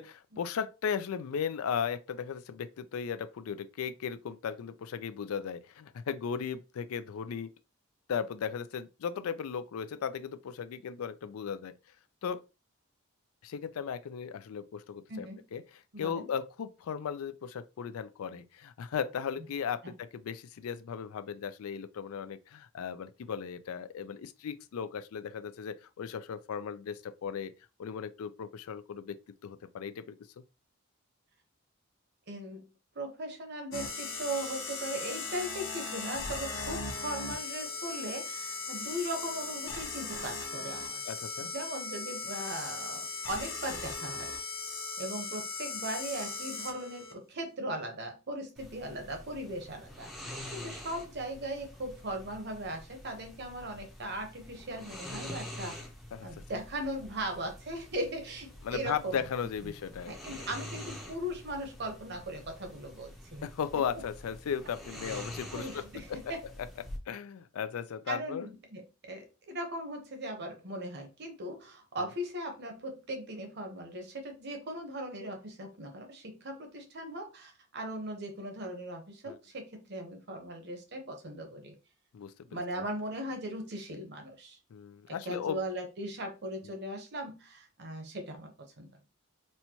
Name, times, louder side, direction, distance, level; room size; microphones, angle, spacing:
voice 1, 0.0-7.5 8.1-11.7 12.2-12.4 13.4-15.3 15.5-15.6 16.0-27.5 27.8-29.2 29.4-30.4 41.1-41.5 56.1-56.4 58.6-60.2 63.4-66.3 67.1-68.5 79.3-79.4 82.1-82.6 84.7-85.6, left 7 dB, 85° left, 0.4 m, -36 dB
voice 2, 15.1-15.4 15.9-16.3 19.4-19.5 19.8-19.9 32.3-32.7 32.9-41.0 41.4-44.3 45.0-55.7 56.2-59.2 60.1-63.5 63.9-64.0 65.1-66.4 68.1-81.7 82.5-84.6 85.3-88.5 88.8-88.9, right 1 dB, 50° right, 0.9 m, -39 dB
guitar screech, 33.7-47.1, left 4 dB, 60° left, 0.8 m, -38 dB
sound 1, 48.6-67.0, left 1 dB, ahead, 0.5 m, -46 dB
4.2 x 2.2 x 2.8 m
head